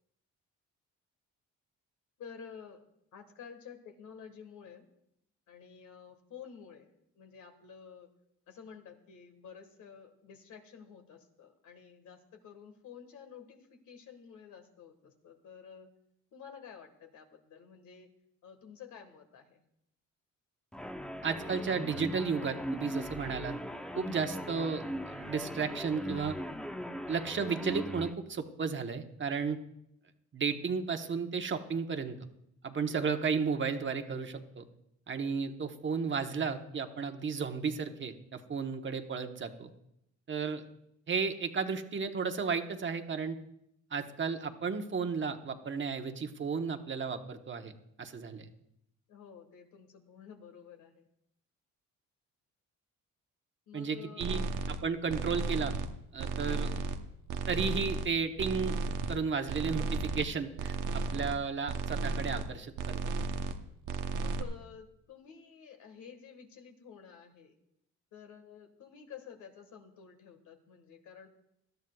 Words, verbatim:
तर अ, आजकालच्या टेक्नॉलॉजीमुळे आणि अ, फोनमुळे म्हणजे आपलं असं म्हणतात, की बरचसं डिस्ट्रॅक्शन होत असतं आणि जास्त करून फोनच्या नोटिफिकेशनमुळे जास्त होत असतं. तर अ, तुम्हाला काय वाटतं त्याबद्दल? म्हणजे अ, तुमचं काय मत आहे? आजकालच्या डिजिटल युगात तुम्ही जसं म्हणालात, खूप जास्त अ, डिस्ट्रॅक्शन किंवा लक्ष विचलित होणं खूप सोपं झालंय. कारण डेटिंगपासून ते शॉपिंगपर्यंत आपण सगळं काही मोबाईलद्वारे करू शकतो आणि तो फोन वाजला, की आपण अगदी झॉम्बीसारखे त्या फोनकडे पळत जातो. तर हे एका दृष्टीने थोडंसं वाईटच आहे, कारण आजकाल आपण फोनला वापरण्याऐवजी फोन आपल्याला वापरतो आहे, असं झालंय. हो, ते तुमचं पूर्ण बरोबर आहे. मग म्हणजे कितीही अ, आपण कंट्रोल केला अ, तर तरीही ते टिंग करून वाजलेले नोटिफिकेशन आपल्याला स्वतःकडे आकर्षित करतात. मग अ, तुम्ही हे जे विचलित होणं आहे, तर अ, तुम्ही कसं त्याचा समतोल ठेवतात? म्हणजे कारण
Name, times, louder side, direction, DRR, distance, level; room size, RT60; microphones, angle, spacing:
voice 1, 2.2-2.8 3.1-4.8 5.5-6.9 7.1-8.1 8.5-15.9 16.3-18.1 18.4-19.6 49.1-51.1 53.7-54.5 64.1-67.5 68.1-71.3, left 7 dB, 75° left, 6 dB, 1.7 m, -51 dB
sound 1, 20.7-28.1, equal, 5° left, 0.7 m, -39 dB
voice 2, 21.2-23.5 24.0-24.8 25.1-26.4 27.1-29.6 30.3-32.2 32.6-34.7 35.1-39.7 40.3-40.6 41.1-43.4 43.9-47.7 48.0-48.5 53.7-54.4 54.8-55.7 56.1-56.8 57.5-58.7 59.1-63.0, right 5 dB, 40° right, 7 dB, 1.1 m, -33 dB
sound 2, 54.2-54.8 55.1-55.9 56.2-57.0 57.3-58.1 58.4-59.2 59.5-60.3 60.6-61.3 61.7-62.5 62.8-63.6 63.9-64.4, right 3 dB, 90° right, 0.9 m, -34 dB
18.5 x 12.5 x 2.3 m, 0.77 s
cardioid pair, 90°, 30 cm